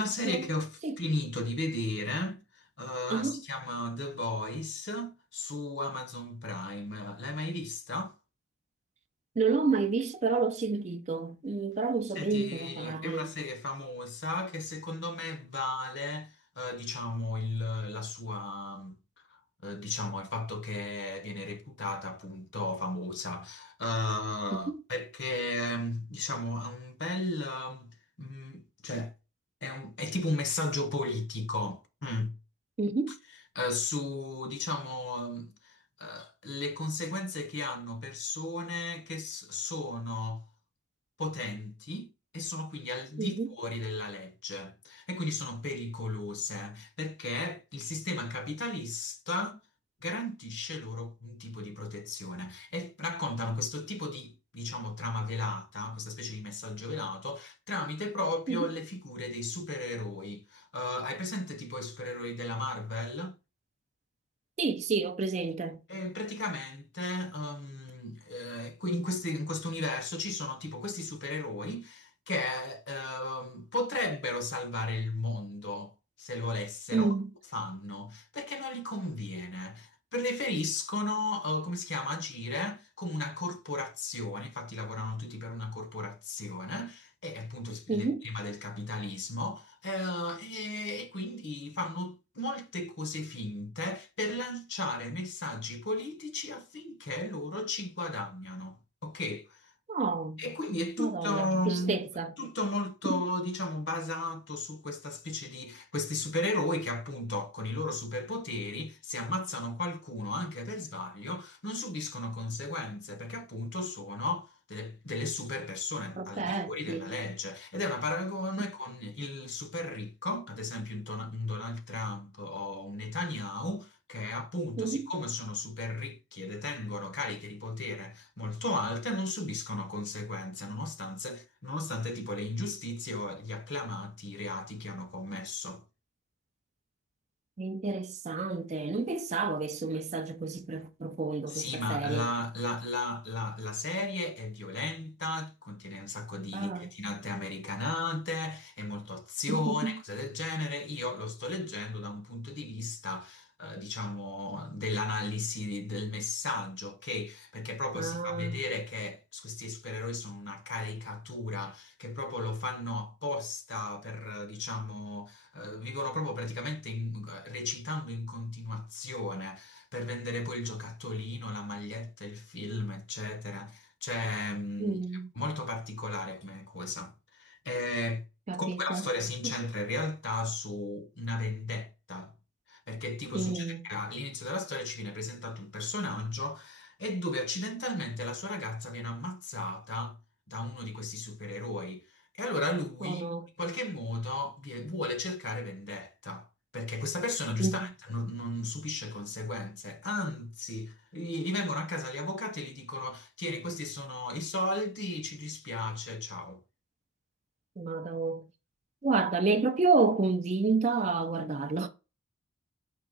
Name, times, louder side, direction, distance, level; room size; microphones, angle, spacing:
voice 1, 0.0-8.1 12.1-19.0 19.6-27.9 28.2-29.1 29.6-32.4 33.5-40.4 41.2-49.6 50.0-63.4 65.9-75.9 76.2-77.1 77.5-99.6 100.4-102.0 102.4-135.8 141.5-175.0 175.4-178.2 178.5-182.3 182.7-190.2 190.5-192.0 192.4-193.3 193.6-196.5 196.7-206.6, left 2 dB, 60° left, 0.9 m, -35 dB
voice 2, 3.1-3.4 9.4-13.3 24.7-24.8 32.8-33.2 43.2-43.5 58.5-58.7 64.6-65.8 76.9-77.3 87.9-88.2 99.9-100.4 101.0-102.3 103.1-103.2 116.2-117.1 124.8-125.1 137.6-142.3 146.5-146.9 149.5-150.0 157.9-158.6 174.8-175.3 178.5-179.1 183.3-183.8 193.0-193.5 197.6-197.9 207.8-208.5 209.0-211.9, right 4 dB, 35° right, 0.4 m, -30 dB
4.7 x 2.8 x 3.9 m
head